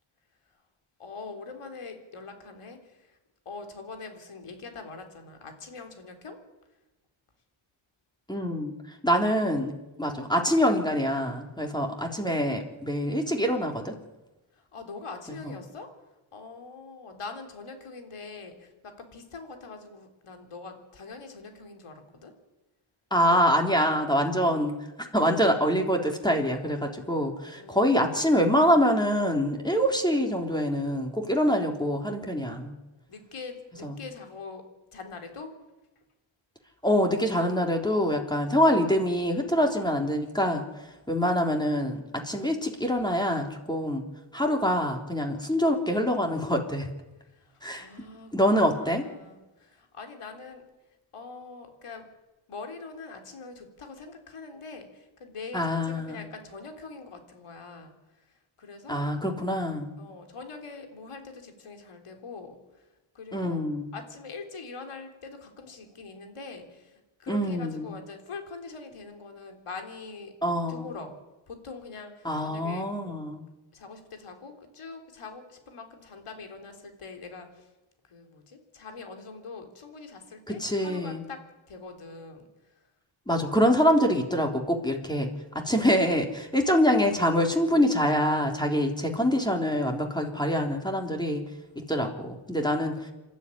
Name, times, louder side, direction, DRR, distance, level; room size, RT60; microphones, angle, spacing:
voice 1, 1.0-3.2 3.5-6.4 14.5-15.9 16.3-22.3 27.6-28.4 33.1-34.6 34.9-35.5 47.2-50.6 51.1-52.0 52.5-59.0 60.0-62.9 63.1-63.6 63.9-70.3 70.7-71.2 71.5-73.1 73.7-77.7 78.0-81.4 81.7-82.8, left 4 dB, 90° left, 5 dB, 3.7 m, -43 dB
voice 2, 8.3-13.9 15.4-15.5 23.1-24.9 25.1-32.7 33.8-34.0 36.8-44.0 44.3-46.9 47.6-47.9 48.3-49.0 55.5-56.2 58.9-59.9 63.3-63.9 67.3-67.8 70.4-70.9 72.2-73.4 80.5-81.2 83.3-85.3 85.5-91.4 91.8-93.0, equal, 10° left, 2 dB, 3.5 m, -25 dB
27.0 x 12.5 x 9.9 m, 1.1 s
cardioid pair, 70°, 50 cm